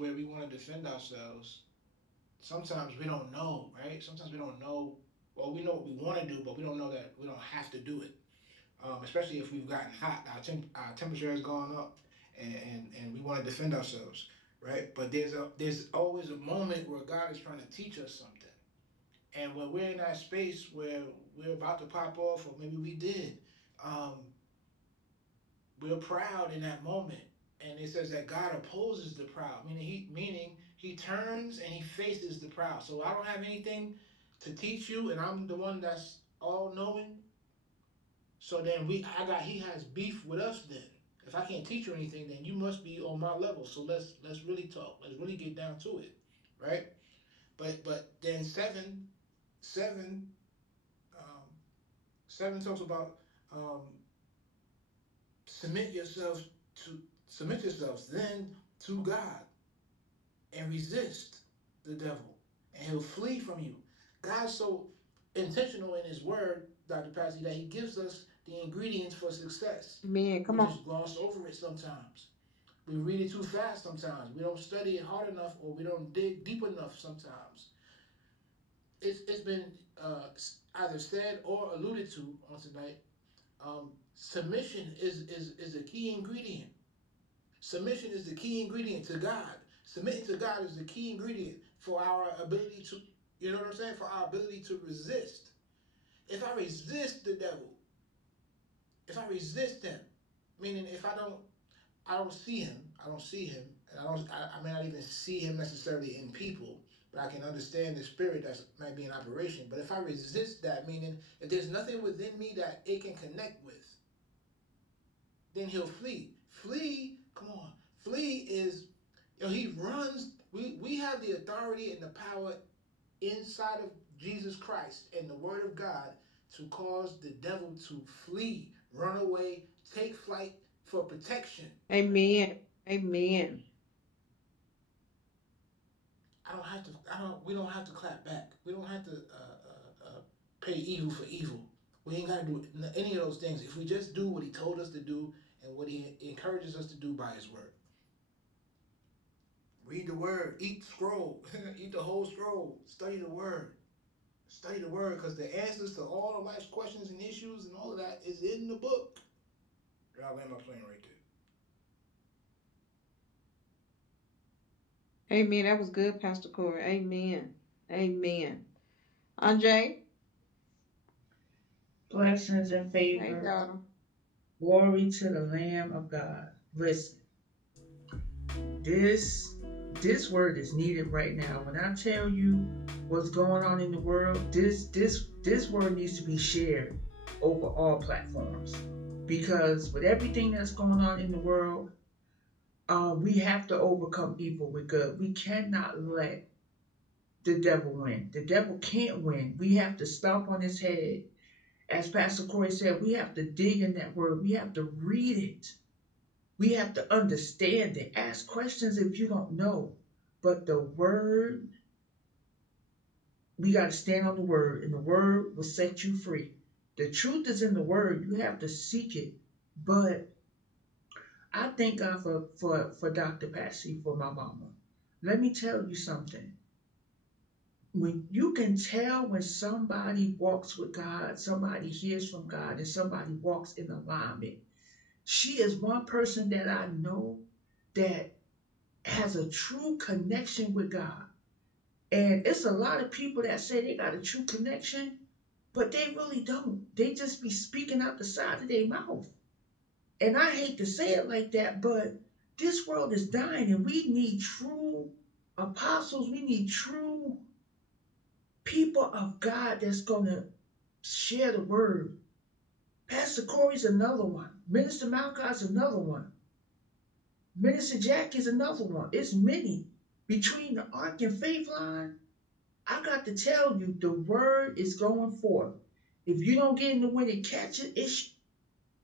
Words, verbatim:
where we want to defend ourselves, sometimes we don't know, right? Sometimes we don't know, well, we know what we want to do, but we don't know that we don't have to do it. Um, especially if we've gotten hot, our, temp our temperature has gone up, and, and, and we want to defend ourselves, right? But there's a there's always a moment where God is trying to teach us something. And when we're in that space where we're about to pop off, or maybe we did, um, we're proud in that moment. And it says that God opposes the proud, meaning he, meaning he turns and he faces the proud. So I don't have anything to teach you, and I'm the one that's all-knowing. So then we, I got, he has beef with us then. If I can't teach you anything, then you must be on my level. So let's let's really talk. Let's really get down to it, right? But but then seven, seven, um, seven talks about um, submit yourselves to submit yourselves then to God and resist the devil, and he'll flee from you. God's so intentional in his word, Doctor Patsy, that he gives us the ingredients for success. Man, come on. We just gloss over it sometimes. We read it too fast sometimes. We don't study it hard enough, or we don't dig deep enough sometimes. It's, it's been uh, either said or alluded to on tonight. Um, submission is, is, is a key ingredient. Submission is the key ingredient to God. Submitting to God is the key ingredient for our ability to, you know what I'm saying, for our ability to resist. If I resist the devil, if I resist him, meaning if I don't, I don't see him, I don't see him, and I don't, I, I may not even see him necessarily in people, but I can understand the spirit that might be in operation. But if I resist that, meaning if there's nothing within me that it can connect with, then he'll flee. Flee, come on, flee is, you know, he runs. We, we have the authority and the power inside of Jesus Christ and the word of God to cause the devil to flee, run away, take flight for protection. Amen. Amen. I don't have to, I don't, we don't have to clap back. We don't have to uh, uh, uh, pay evil for evil. We ain't got to do any of those things. If we just do what he told us to do and what he encourages us to do by his word. Read the word, eat the scroll, eat the whole scroll, study the word. Study the word, because the answers to all of life's questions and issues and all of that is in the book. I'll land my plane right there. Amen. That was good, Pastor Corey. Amen. Amen. Andre? Blessings and favor. Hey, daughter. Glory to the Lamb of God. Listen. This This word is needed right now. When I tell you what's going on in the world, this this this word needs to be shared over all platforms. Because with everything that's going on in the world, uh, we have to overcome evil with good. We cannot let the devil win. The devil can't win. We have to stomp on his head. As Pastor Corey said, we have to dig in that word. We have to read it. We have to understand it. Ask questions if you don't know. But the word, we got to stand on the word, and the word will set you free. The truth is in the word. You have to seek it. But I thank God for, for, for Doctor Patsy, for my mama. Let me tell you something. When you can tell when somebody walks with God, somebody hears from God, and somebody walks in alignment. She is one person that I know that has a true connection with God. And it's a lot of people that say they got a true connection, but they really don't. They just be speaking out the side of their mouth. And I hate to say it like that, but this world is dying, and we need true apostles. We need true people of God that's going to share the word. Pastor Corey's another one. Minister Malachi's another one. Minister Jackie's another one. It's many. Between the Ark and Faith line, I got to tell you, the word is going forth. If you don't get in the wind and catch it, it's,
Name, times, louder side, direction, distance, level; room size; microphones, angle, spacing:
voice 1, 0.0-1.6 2.4-5.0 5.4-8.1 8.4-18.5 19.3-23.3 23.8-24.3 25.8-27.2 27.6-34.0 34.4-37.2 38.4-41.0 41.2-46.1 46.6-46.9 47.6-49.0 49.6-50.3 51.1-51.6 52.3-53.1 53.5-54.0 55.5-56.5 56.8-57.0 57.3-59.4 60.5-61.3 61.8-62.3 62.7-63.8 64.2-64.9 65.3-70.0 70.5-72.3 72.9-78.0 79.0-83.0 83.6-86.7 87.6-89.6 89.8-93.0 93.4-95.4 96.3-97.7 99.1-100.0 100.6-101.4 102.1-106.8 107.1-113.9 115.5-117.7 118.0-118.8 119.4-122.6 123.2-126.1 126.5-130.5 130.9-131.7 136.4-140.2 140.6-141.6 142.0-145.3 145.6-147.7 149.8-153.7 154.5-159.0 160.1-161.1, right 2 dB, 85° right, 0.8 m, -38 dB
voice 2, 70.0-70.7 131.9-132.5 132.9-133.6 165.3-167.5 167.9-168.6 169.4-169.9 173.1-173.8, left 3 dB, 45° left, 0.3 m, -29 dB
voice 3, 172.1-173.5 174.6-176.5 176.7-177.1 178.8-179.5 179.9-182.6 183.1-186.9 187.4-188.8 189.3-191.8 192.9-196.3 197.4-201.2 201.9-205.7 206.6-209.9 210.4-211.7 213.6-216.5 217.0-219.3 219.8-220.2 221.2-221.3 221.5-224.7 225.2-226.5 227.9-234.5 235.3-237.4 237.9-238.2 239.0-241.2 242.1-245.1 245.7-249.2 250.2-252.1 252.6-255.1 255.6-257.4 258.7-260.4 261.0-262.1 263.1-266.2 267.5-269.8 270.3-272.1 272.9-275.7 276.3-278.2, right 1 dB, 55° right, 0.6 m, -30 dB
Lo-fi Music Guitar (Short version), 177.8-191.5, equal, 90° left, 0.6 m, -41 dB
3.1 x 2.0 x 2.7 m
head